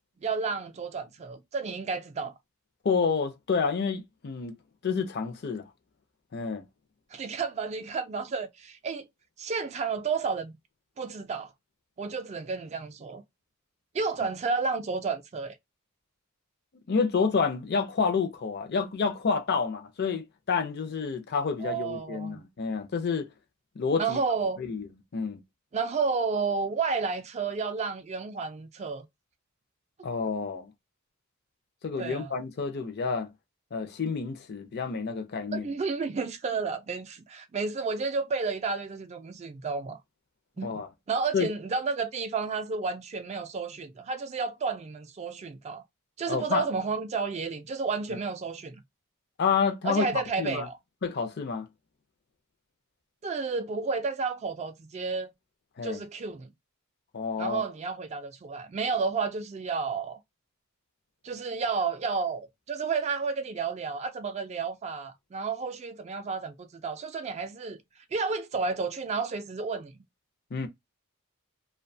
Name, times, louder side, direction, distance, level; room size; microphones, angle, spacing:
voice 1, 0.2-2.3 7.1-9.1 9.4-10.6 11.0-11.5 12.0-13.2 13.9-15.6 21.6-22.4 24.0-24.6 25.7-29.1 32.0-32.3 35.5-40.0 40.6-40.8 41.1-45.8 46.2-48.8 49.8-50.8 53.2-55.3 55.8-56.5 57.4-60.2 61.2-67.8 68.1-70.0, right 4 dB, 30° right, 0.3 m, -31 dB
voice 2, 2.8-4.6 4.8-5.7 6.3-6.6 16.9-23.3 23.8-24.2 24.6-24.9 25.1-25.4 30.0-30.7 31.8-33.3 33.7-35.7 40.6-40.9 41.3-41.5 46.3-46.6 49.4-50.7 51.0-51.7 55.8-56.0 57.1-57.7 70.5-70.7, left 5 dB, 50° left, 0.5 m, -29 dB
2.5 x 2.2 x 2.6 m
head